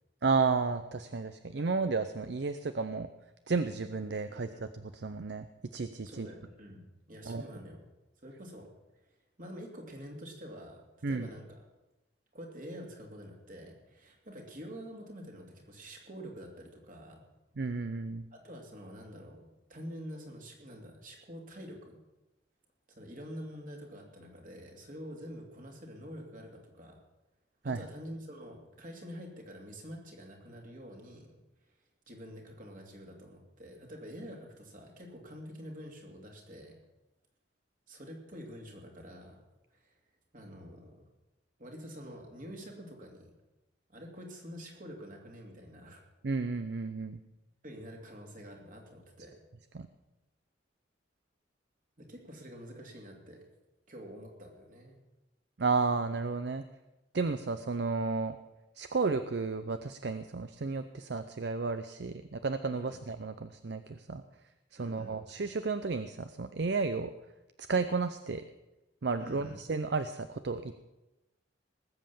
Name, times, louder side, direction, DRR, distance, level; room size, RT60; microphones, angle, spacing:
voice 1, 0.2-3.1 3.5-5.5 5.7-6.3 7.2-7.4 11.0-11.3 17.6-18.3 27.6-27.8 46.2-47.2 49.7-49.9 55.6-56.6 57.1-58.4 58.8-64.2 64.7-67.1 67.6-68.4 69.0-70.8, right 4 dB, 60° right, 11 dB, 0.6 m, -32 dB
voice 2, 4.3-4.6 6.0-7.8 8.2-8.7 9.4-11.6 12.3-17.3 18.3-22.0 22.9-27.0 27.6-31.4 32.1-36.8 37.9-39.4 39.7-40.0 40.3-41.1 41.6-43.3 43.9-46.0 47.6-49.4 52.0-53.4 53.9-55.0 62.8-63.0 64.8-65.1 69.2-69.6, equal, 45° right, 1 dB, 2.8 m, -47 dB
19.0 x 7.7 x 7.1 m, 1.0 s
head